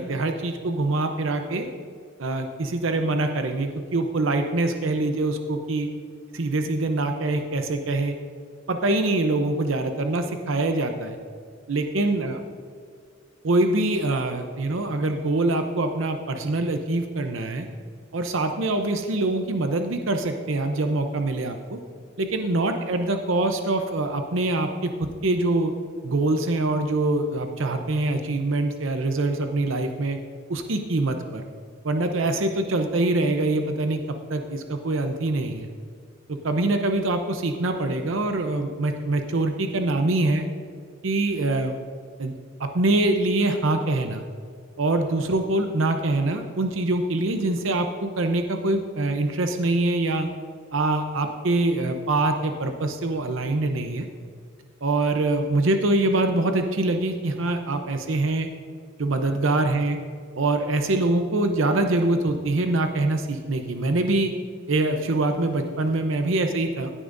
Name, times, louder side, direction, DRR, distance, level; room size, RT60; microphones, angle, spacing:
voice 1, 0.0-1.7 2.2-5.9 6.3-8.2 8.7-11.2 11.7-12.4 13.4-17.7 18.1-21.8 22.2-25.7 26.0-30.2 30.5-31.4 31.8-34.0 34.3-35.7 36.3-40.4 41.0-41.7 42.2-42.3 42.6-44.2 44.8-50.3 50.7-54.1 54.8-58.5 59.0-60.0 60.4-64.3 64.7-66.9, right 2 dB, 80° right, 6 dB, 0.7 m, -24 dB
16.5 x 9.9 x 2.6 m, 2.2 s
head